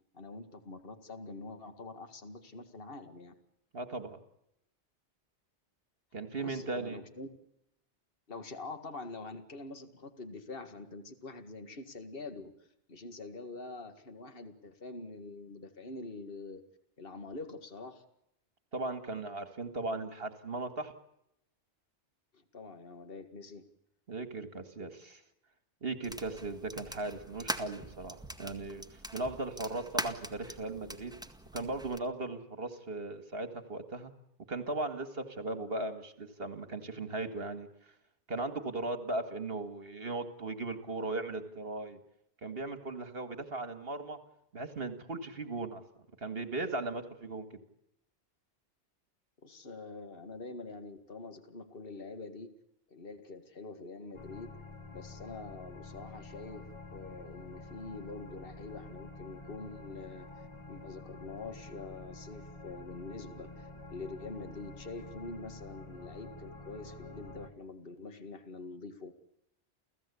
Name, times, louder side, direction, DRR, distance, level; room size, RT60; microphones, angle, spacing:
voice 1, 0.1-3.3 6.4-7.3 8.3-12.5 12.9-16.6 17.0-18.0 22.3-23.6 49.4-52.6 52.9-54.6 54.9-69.1, left 3 dB, 55° left, 7 dB, 2.2 m, -45 dB
voice 2, 3.7-4.2 6.1-7.0 18.7-20.9 24.1-25.2 25.8-28.8 29.1-31.1 31.5-34.1 34.5-37.7 38.3-42.0 42.4-44.2 44.5-45.8 46.2-47.4, right 2 dB, 60° right, 9 dB, 2.3 m, -37 dB
sound 1, 26.0-32.0, right 1 dB, 5° right, 1.8 m, -42 dB
sound 2, 54.1-67.5, left 2 dB, 25° left, 1.8 m, -48 dB
30.0 x 16.5 x 8.5 m, 0.79 s
omnidirectional pair, 1.2 m